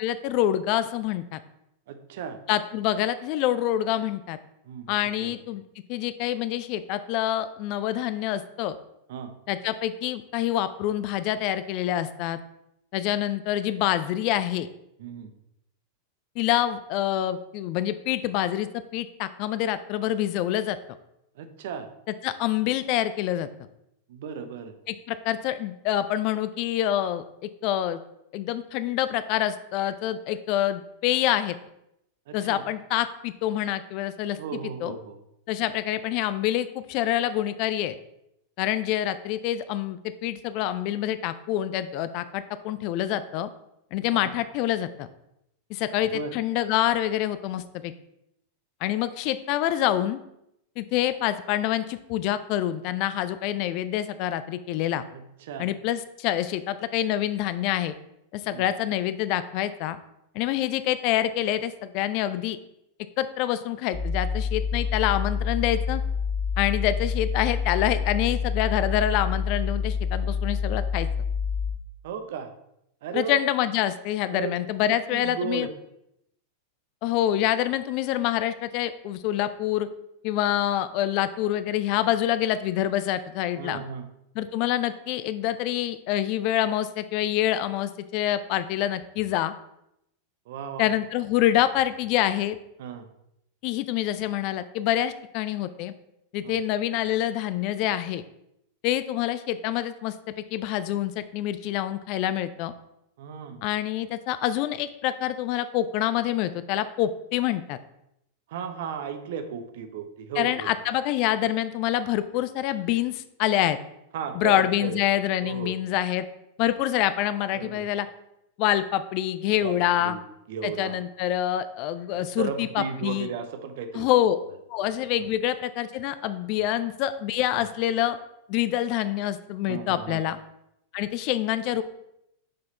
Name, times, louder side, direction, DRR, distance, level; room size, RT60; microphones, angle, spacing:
voice 1, 0.0-1.4 2.5-4.4 4.9-5.6 5.9-8.8 9.5-12.4 12.9-14.7 16.4-20.8 22.2-23.5 24.9-27.2 27.6-28.0 28.3-31.6 32.3-34.4 34.8-34.9 35.5-37.9 38.6-43.5 43.9-45.1 45.7-47.9 48.8-50.2 50.8-55.1 55.6-57.9 58.3-60.0 60.3-62.6 63.2-66.0 66.6-71.1 73.1-75.7 77.0-79.9 80.2-83.8 84.3-89.5 90.8-92.6 93.6-95.9 96.3-98.2 98.8-100.1 100.5-102.7 103.6-107.8 110.4-113.8 114.3-116.2 116.6-118.1 118.6-120.2 120.6-123.3 123.9-124.4 124.7-128.2 128.5-130.4 130.9-131.8, left 12 dB, 45° left, 13 dB, 0.4 m, -26 dB
voice 2, 1.9-2.4 4.6-4.9 5.2-5.3 9.1-9.3 15.0-15.3 21.4-21.9 24.1-24.7 32.3-32.6 34.4-35.2 44.1-44.3 46.1-46.4 55.1-55.7 58.5-58.6 72.0-72.5 73.0-73.4 74.3-74.6 74.9-75.7 83.6-84.1 90.5-91.0 92.8-93.1 96.4-96.6 103.2-103.6 108.5-110.7 114.1-115.0 115.4-115.7 117.5-117.9 119.6-119.8 120.0-120.2 120.5-121.0 122.1-124.1 125.2-125.3 126.6-126.7 129.7-130.2, right 7 dB, 55° right, 8 dB, 0.6 m, -35 dB
sound 1, 63.9-71.7, left 6 dB, 10° left, 0.7 m, -27 dB
6.4 x 4.2 x 4.1 m, 0.80 s
figure-of-eight pair, 90°, 0 cm